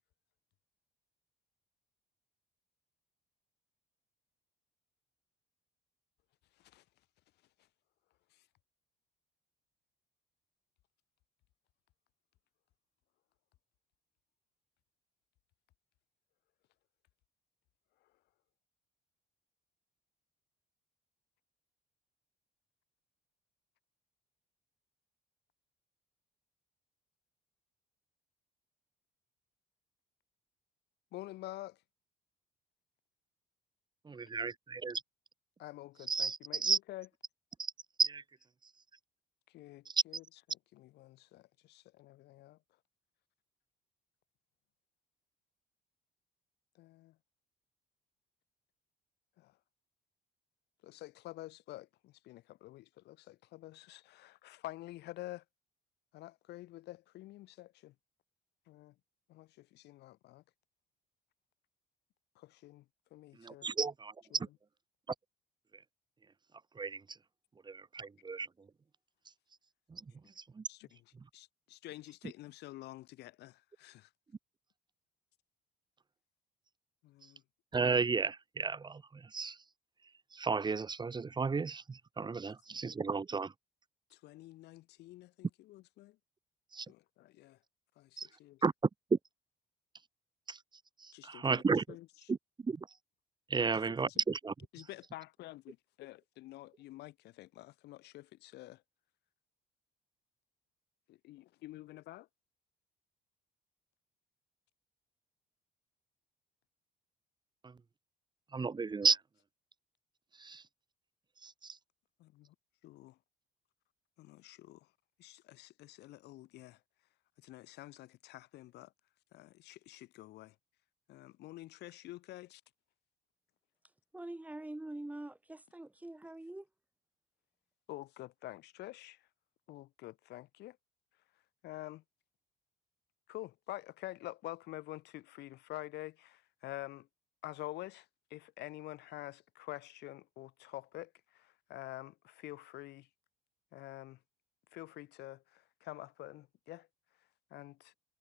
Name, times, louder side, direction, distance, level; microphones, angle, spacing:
voice 1, 31.1-31.8 35.6-37.1 39.5-40.2 40.7-42.6 46.8-47.2 49.4-49.6 50.8-55.4 56.1-57.9 58.7-59.0 59.3-60.4 62.4-63.7 70.7-74.1 77.0-77.4 84.1-86.2 86.9-87.6 88.0-88.6 91.1-91.6 91.9-92.1 93.6-94.1 94.7-98.8 101.1-102.3 112.2-112.6 112.8-113.2 114.2-114.9 115.2-116.8 117.4-118.9 119.3-120.6 121.1-122.6 127.9-129.3 129.7-130.8 131.6-132.0 133.3-137.1 137.4-143.1 143.7-144.2 144.7-146.9 147.2-147.9, left 17 dB, 80° left, 5.3 m, -48 dB
voice 2, 34.0-35.0 36.1-36.8 37.6-37.7 38.0-38.2 39.9-40.0 63.4-64.5 65.7-65.8 66.8-67.2 67.6-68.7 69.9-70.7 77.7-79.6 80.3-83.5 86.7-86.9 88.2-88.3 88.6-88.7 89.1-89.2 90.5-90.6 91.0-91.8 92.3-92.9 93.5-94.5 107.6-107.8 108.5-109.2 110.4-110.6 111.4-111.8, right 4 dB, 25° right, 3.4 m, -33 dB
voice 3, 124.1-126.7, right 1 dB, 10° right, 4.4 m, -44 dB
cardioid pair, 110°, 17 cm